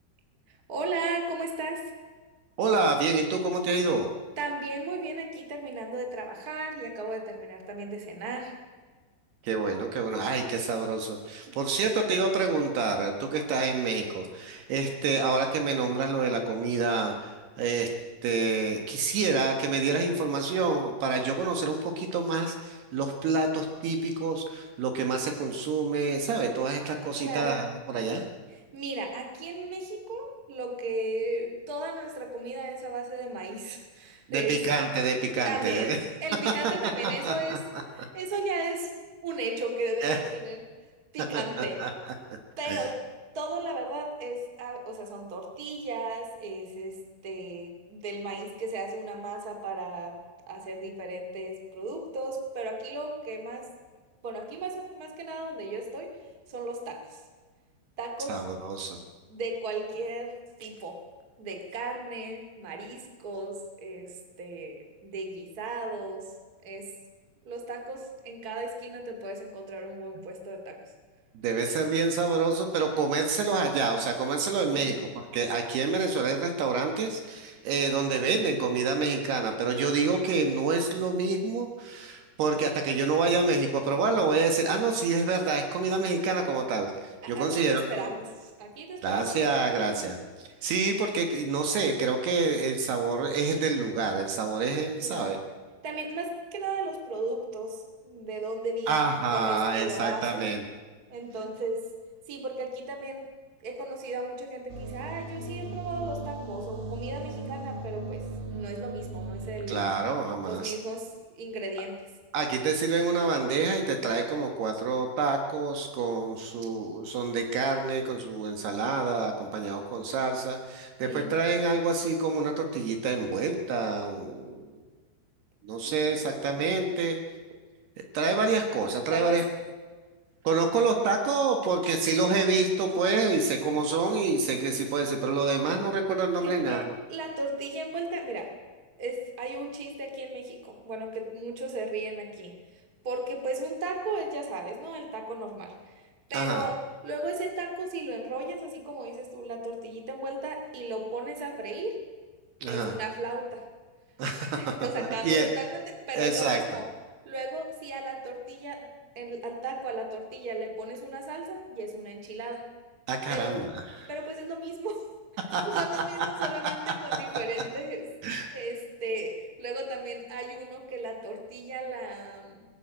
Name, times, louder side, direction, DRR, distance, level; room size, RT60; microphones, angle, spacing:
voice 1, 0.7-1.8 4.4-8.6 27.1-27.6 28.7-34.6 35.0-35.1 35.4-37.6 37.9-38.9 39.2-40.6 41.1-41.8 42.6-43.0 43.3-50.2 50.5-53.7 54.2-56.1 56.5-57.2 58.0-58.4 59.3-61.0 61.4-66.3 66.6-66.9 67.4-70.8 74.7-75.0 87.2-90.2 95.0-95.3 95.8-100.5 101.1-101.9 102.3-103.3 103.6-108.2 108.5-109.9 110.5-111.1 111.3-112.0 121.0-121.3 125.8-126.4 129.1-129.5 136.4-138.5 139.0-142.5 143.0-145.7 146.3-152.0 152.7-153.6 154.5-156.8 157.2-158.9 159.2-162.7 163.3-163.6 164.1-165.1 165.6-172.6, right 2 dB, 25° right, 3 dB, 2.2 m, -35 dB
voice 2, 2.6-4.1 9.4-17.9 18.2-28.2 34.3-36.0 37.0-37.6 40.0-40.2 41.3-41.9 42.7-42.8 58.3-59.0 71.4-74.9 75.3-88.1 89.0-95.4 98.9-100.6 109.7-110.7 112.3-124.7 125.6-127.2 128.1-129.4 130.4-136.8 146.3-146.6 152.6-152.9 154.2-155.5 156.1-156.6 163.1-163.7 163.9-164.1 165.5-166.0 168.2-168.5, right 4 dB, 65° right, 5 dB, 3.2 m, -27 dB
sound 1, 104.7-109.9, right 3 dB, 80° right, 5.7 m, -38 dB
20.5 x 15.0 x 8.8 m, 1.4 s
omnidirectional pair, 5.5 m